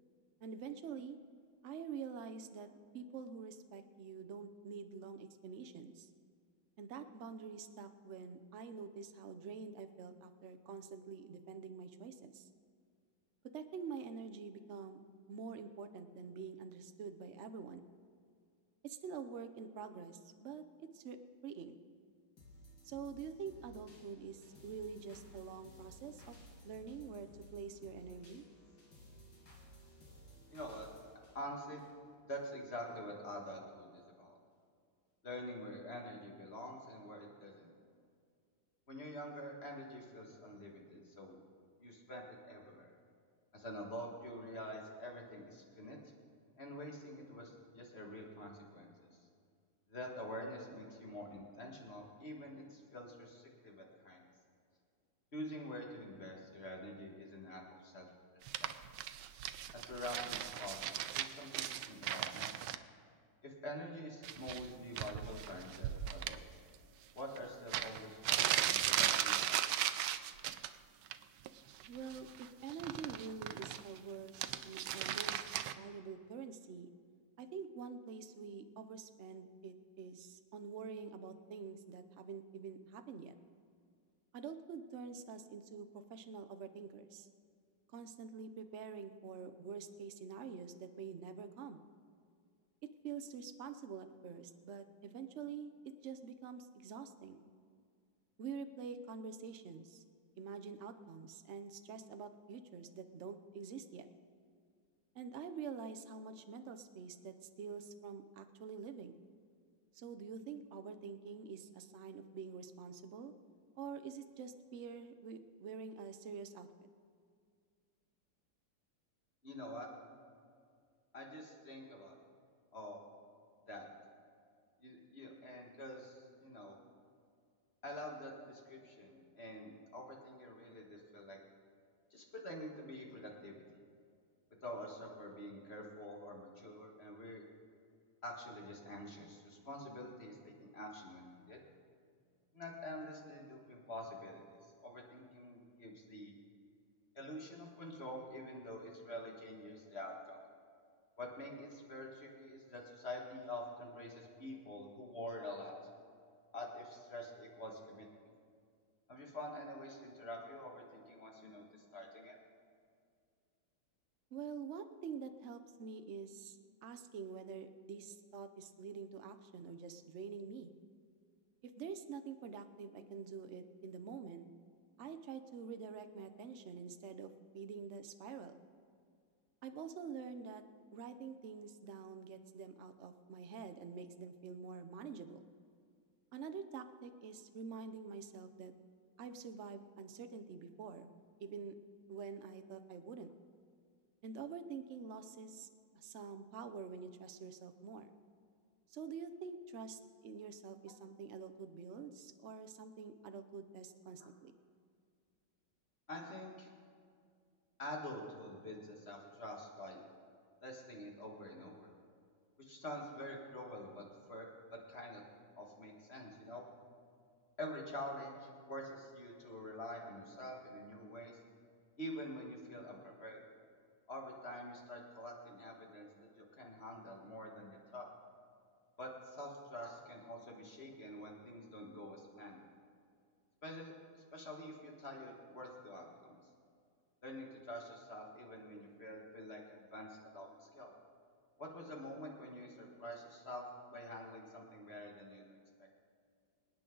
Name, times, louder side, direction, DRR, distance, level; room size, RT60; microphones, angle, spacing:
voice 1, 0.4-1.2 1.6-6.1 6.8-12.5 13.4-15.0 15.3-17.8 18.8-21.8 22.8-26.4 26.6-28.4 71.9-75.4 75.8-76.9 77.4-83.3 84.3-87.3 87.9-91.8 93.0-97.5 98.4-100.0 100.4-104.1 105.1-109.2 109.9-113.3 113.8-116.7 164.3-170.7 171.6-174.5 175.0-178.5 179.6-180.6 180.9-185.4 186.3-188.7 189.2-191.1 191.4-191.8 192.1-193.3 194.2-195.7 195.9-198.1 198.9-204.5, right 6 dB, 65° right, 9 dB, 0.7 m, -47 dB
sound 1, 22.4-32.4 32.9-33.0, equal, 65° left, 2.9 m, -58 dB
voice 2, 30.5-30.9 31.3-31.8 32.2-34.3 35.2-37.7 38.9-41.4 41.8-42.9 43.5-46.0 46.6-48.9 49.9-54.2 55.3-58.1 58.6-58.7 59.7-60.8 61.1-62.7 63.4-66.6 67.1-69.6 119.4-119.9 121.1-122.1 122.7-123.0 123.7-123.9 124.8-126.8 127.8-131.4 132.1-133.6 134.6-137.4 138.2-141.6 142.5-146.3 147.2-150.4 151.2-155.7 156.5-158.3 159.1-162.4 206.1-206.7 207.8-210.0 210.6-211.9 212.6-215.2 215.6-216.6 217.6-221.4 222.0-223.4 224.1-226.1 226.4-228.1 229.0-232.6 233.6-236.4 237.2-240.9 241.6-245.4 245.8-245.9, equal, 35° left, 0 dB, 1.9 m, -47 dB
sound 2, 58.5-62.7 64.2-64.7 65.0-66.4 67.4-67.5 67.7-70.7 71.1-71.5 71.7-74.0 74.3-75.7, right 11 dB, 90° right, 1.4 m, -37 dB
25.5 x 9.3 x 3.8 m, 2.1 s
omnidirectional pair, 2.1 m